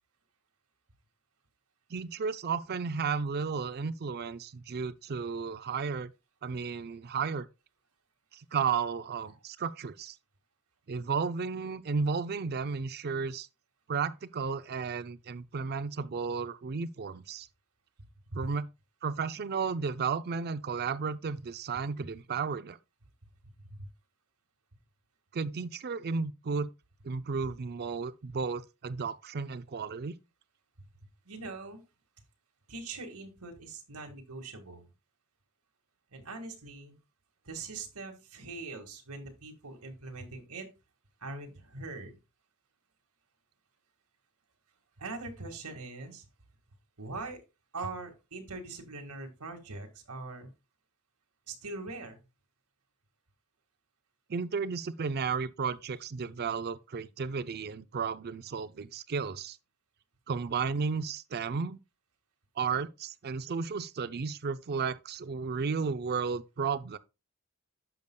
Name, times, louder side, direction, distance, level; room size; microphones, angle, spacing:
voice 1, 1.9-6.1 6.4-7.5 8.3-10.2 10.9-13.5 13.9-17.5 18.3-18.7 19.0-22.8 25.3-26.7 27.0-30.1 54.3-59.6 60.3-61.8 62.6-67.0, right 5 dB, 45° right, 0.5 m, -33 dB
voice 2, 23.4-23.9 31.3-31.8 32.7-34.8 36.1-37.0 37.4-40.7 41.2-42.2 45.0-46.3 47.0-47.4 47.7-50.5 51.5-52.2, right 3 dB, 85° right, 1.8 m, -42 dB
10.5 x 6.6 x 2.2 m
head